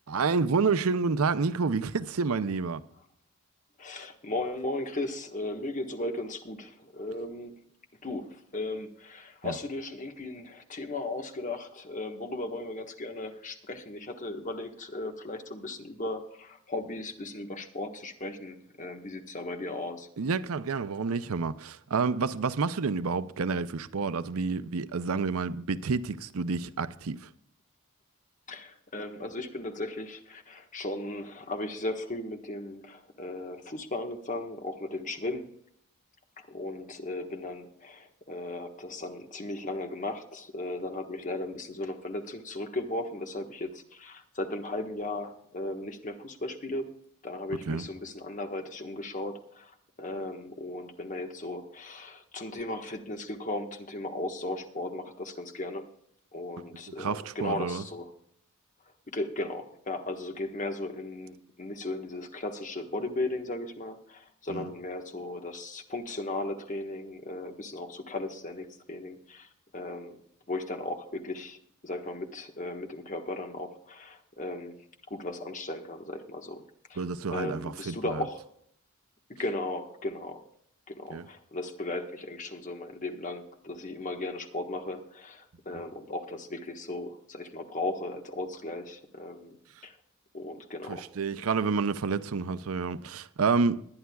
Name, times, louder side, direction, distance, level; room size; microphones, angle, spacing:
voice 1, 0.1-2.8 9.4-9.5 20.2-27.3 47.7-47.8 57.0-57.8 64.5-64.7 77.0-77.9 81.1-81.3 90.9-93.8, right 4 dB, 80° right, 0.6 m, -29 dB
voice 2, 3.8-7.6 8.0-20.1 28.5-35.5 36.5-46.9 47.2-55.8 56.3-58.1 59.1-70.2 70.5-71.6 71.8-74.8 75.1-76.6 76.9-78.5 79.3-80.4 80.9-89.6 89.8-90.0 90.3-91.1, left 2 dB, 35° left, 1.4 m, -36 dB
20.5 x 10.5 x 2.3 m
head